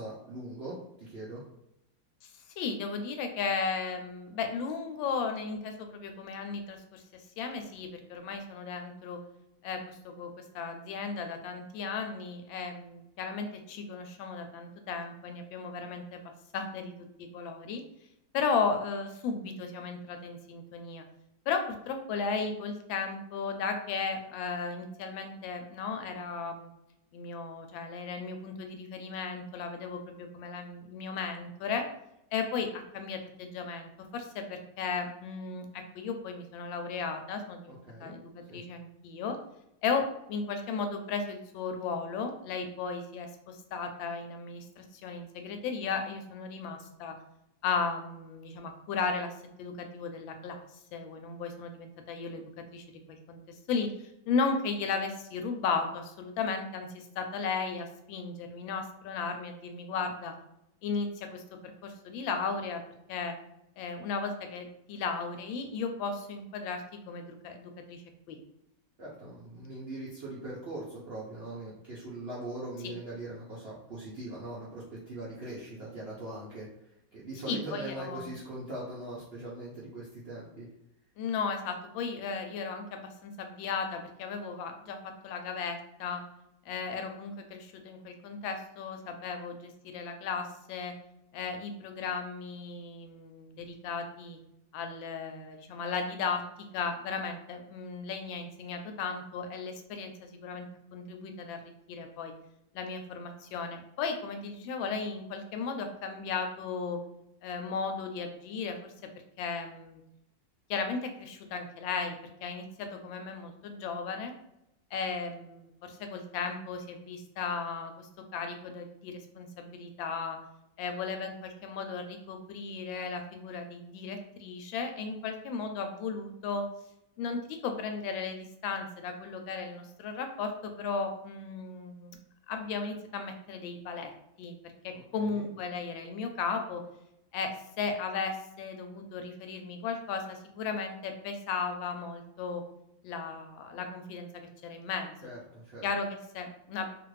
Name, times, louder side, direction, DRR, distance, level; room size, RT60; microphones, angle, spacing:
voice 1, 0.0-1.4 37.7-38.1 38.5-38.6 69.0-76.7 77.1-80.7 134.9-135.5 145.2-145.8, right 2 dB, 65° right, -8 dB, 0.6 m, -41 dB
voice 2, 2.6-9.2 9.6-16.2 16.5-17.8 18.3-21.0 21.5-26.7 27.1-31.9 32.3-39.4 39.8-47.1 47.6-49.3 49.6-50.6 50.9-53.4 53.7-60.3 60.8-62.8 63.1-63.4 63.8-68.4 72.8-72.9 77.4-78.3 81.2-86.2 86.7-91.0 91.3-94.4 94.7-96.4 96.7-102.3 102.7-107.0 107.4-108.8 109.4-110.0 110.7-112.2 112.4-114.3 114.9-120.4 120.8-126.7 127.2-132.2 132.5-134.1 134.4-134.5 134.8-136.8 137.3-137.5 137.8-142.6 143.0-145.3 145.8-146.9, left 5 dB, 90° left, 6 dB, 1.3 m, -35 dB
3.0 x 2.5 x 3.1 m, 0.82 s
omnidirectional pair, 2.0 m